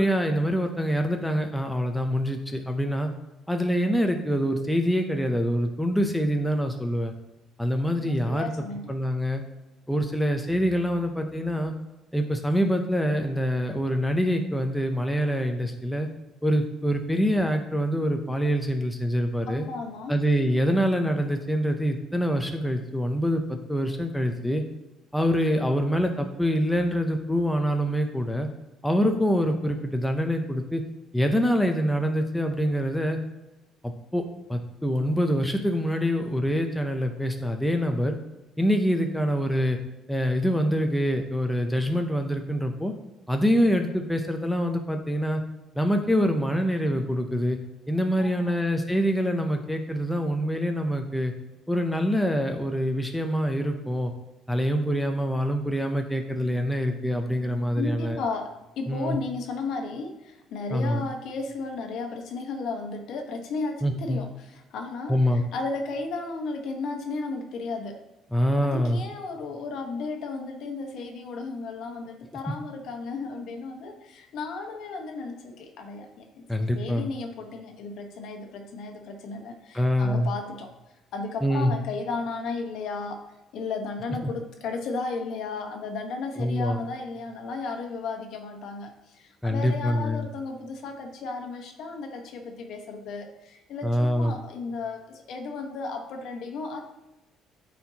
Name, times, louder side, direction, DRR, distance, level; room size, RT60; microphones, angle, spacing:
voice 1, 0.0-3.1 3.5-7.1 7.6-8.5 8.9-9.4 9.9-11.7 12.1-16.1 16.4-19.7 20.1-24.6 25.1-28.5 28.8-30.8 31.1-33.2 33.8-34.2 34.5-38.2 38.6-39.8 40.1-42.9 43.3-45.4 45.7-47.6 47.9-51.3 51.7-54.1 54.5-58.2 58.9-59.2 60.7-61.0 63.8-64.2 65.1-65.4 68.3-69.0 76.5-77.1 79.7-80.3 81.4-81.7 86.4-86.8 89.4-90.3 93.8-94.4, equal, 5° left, 4 dB, 0.5 m, -25 dB
voice 2, 8.0-8.9 19.5-20.1 48.2-48.3 57.7-58.5 58.8-67.9 68.6-80.7 81.1-83.2 83.5-96.8, left 4 dB, 65° left, 3 dB, 1.2 m, -34 dB
13.0 x 4.4 x 2.8 m, 1.0 s
cardioid pair, 155°, 0 cm